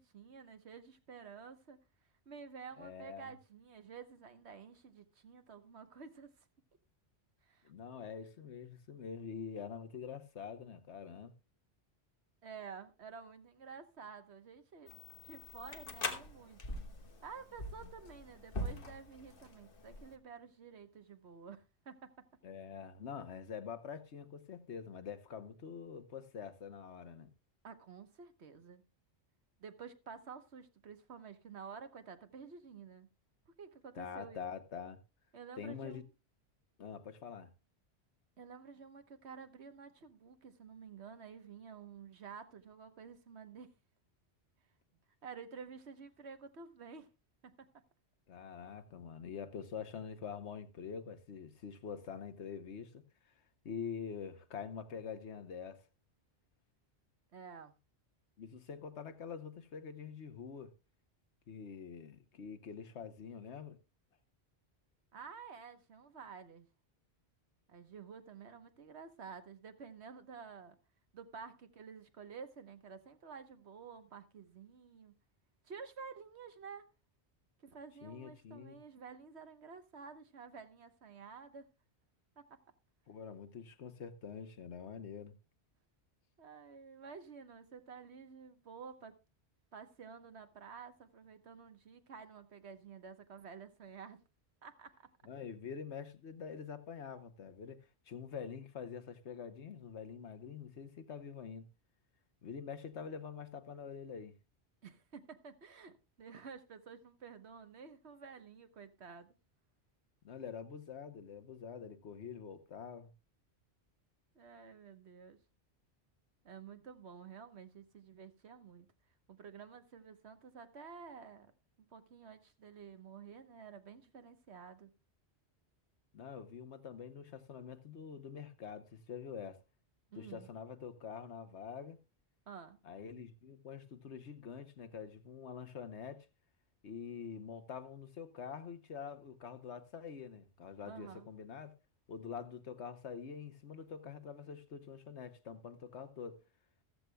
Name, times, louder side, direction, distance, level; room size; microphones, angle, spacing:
voice 1, 0.0-1.8 2.3-6.5 7.4-7.7 12.4-15.0 15.2-16.6 17.2-22.1 27.6-28.8 29.6-33.1 33.6-34.4 35.3-36.0 38.4-43.7 45.2-47.1 47.4-47.5 57.3-57.7 65.1-66.7 67.7-70.8 71.1-75.1 75.6-76.9 77.6-81.7 82.4-82.6 86.4-89.2 89.7-94.2 94.6-95.1 104.8-109.3 114.3-115.4 116.4-118.9 119.3-121.5 121.9-124.9 130.1-130.5 132.5-132.8 140.8-141.3, right 6 dB, 75° right, 1.4 m, -51 dB
voice 2, 2.8-3.3 7.6-11.3 22.4-27.3 33.9-35.0 35.6-36.0 36.8-37.5 48.3-53.3 53.6-55.8 58.4-60.7 61.5-63.8 78.0-78.8 83.1-85.3 95.2-101.7 102.4-104.3 110.2-113.1 126.1-129.6 130.1-132.0 132.8-136.3 136.8-141.7 142.1-146.4, left 6 dB, 90° left, 1.3 m, -46 dB
sound 1, 14.9-20.1, left 2 dB, 55° left, 1.5 m, -43 dB
14.5 x 14.0 x 2.3 m
omnidirectional pair, 1.1 m